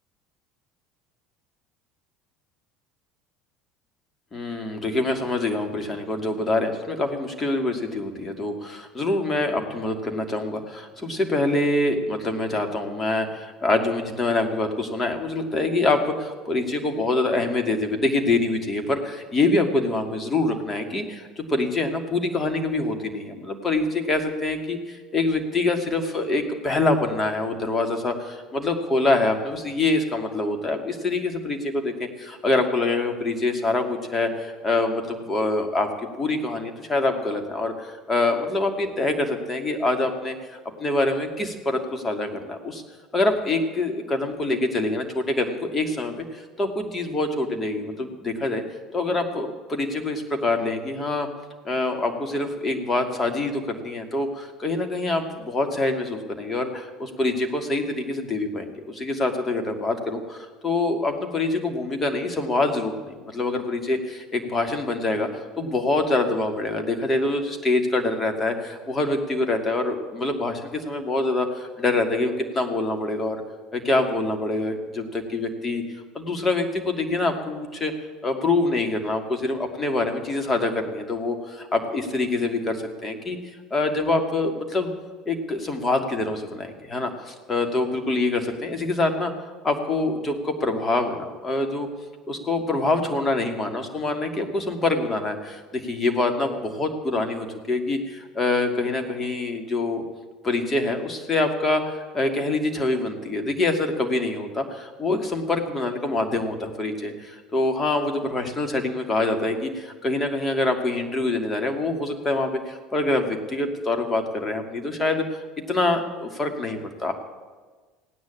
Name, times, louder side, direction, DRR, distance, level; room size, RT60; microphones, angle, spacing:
voice 1, 4.3-35.9 36.2-42.8 43.1-48.6 48.9-51.3 51.6-73.4 73.7-75.8 76.1-77.9 78.2-83.4 83.7-84.9 85.3-89.3 89.6-91.9 92.3-100.0 100.4-115.2 115.7-117.1, left 2 dB, 25° left, 5 dB, 2.7 m, -25 dB
17.0 x 9.7 x 8.6 m, 1.4 s
hypercardioid pair, 65°, 0 cm